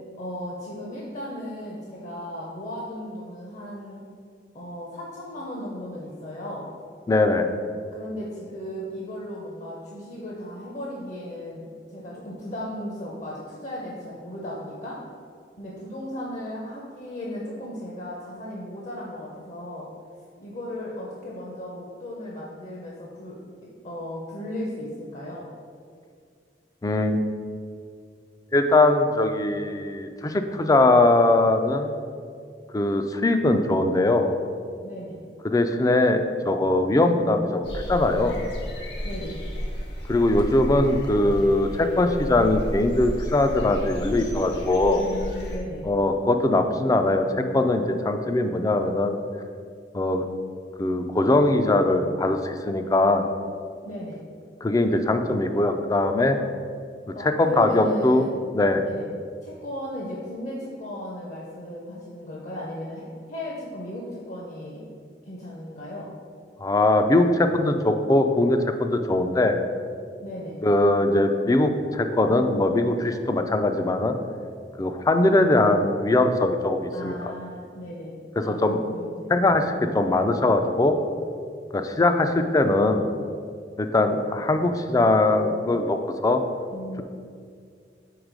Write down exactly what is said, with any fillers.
어, 지금 일단은 제가 모아둔 돈은 한, 어, 사천만 원 정도는 있어요. 네네. 그런데 지금 이걸로 뭔가 주식을 다 해버리기에는 제가 조금 부담스럽고 아직 투자에 대해서 잘 모르다 보니까. 근데 부동산을 하기에는 조금 제가 자산이 모자란 것 같아서 이거를 어떻게 먼저 목돈을 만들면서 불, 어, 굴릴 수 있을까요? 음, 일단 저기 주식 투자는 그 수익은 좋은데요. 네네. 그 대신에 저거 위험 부담이 좀 크잖아요. 네네. 그리고 요즘은 그 채권 시장이 개인들 투자들한테 열려 있어가지고 네네. 어 그것도 나쁘진 않아요. 채권은 이제 장점이 뭐냐 하면은 어 그 고정이자를 받을 수 있으니까 네네. 그게 이제 장점이고요. 그 다음에 그 어, 채권 가격도 그러면은, 네. 네네. 채권은 이제 국내 채권을 말씀하시는 걸까요? 아니면 해외 채권, 미국 채권이 괜찮은가요? 아, 미국 채권도 좋고 국내 채권도 좋은데 네네. 그 이제 미국 채권은 뭐 미국 주식도 마찬가지지만은 그 환율에 대한 위험성이 조금 있습니다. 아, 네네. 그래서 아, 좀 그렇군요. 생각하실 게 좀 많으셔가지고 그러니까 시작하실 때는 일단 한국 시장을 놓고서 음,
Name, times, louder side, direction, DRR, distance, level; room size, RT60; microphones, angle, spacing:
voice 1, 0.2-4.0 4.5-6.7 7.9-11.6 11.9-15.0 15.6-19.9 20.4-23.4 23.8-25.5 34.8-35.2 39.0-39.4 45.0-45.9 53.8-54.2 57.1-58.3 58.9-59.1 59.4-63.0 63.3-64.8 65.2-66.1 70.2-70.6 76.9-79.3 86.7-87.0, left 1 dB, 45° left, -4 dB, 0.7 m, -36 dB
voice 2, 7.1-7.5 26.8-27.2 28.5-31.9 32.7-34.4 35.4-38.4 40.1-45.0 45.8-49.2 49.9-50.2 50.8-53.2 54.6-56.4 57.2-58.2 58.5-58.9 66.6-69.6 70.6-74.1 74.8-77.3 78.4-78.8 79.3-80.9 81.7-83.1 83.8-86.0 86.2-86.4, left 2 dB, 20° left, 7 dB, 0.3 m, -21 dB
sound 1, 37.6-45.6, equal, 70° left, 0.9 m, -33 dB
4.7 x 4.0 x 5.1 m, 2.2 s
head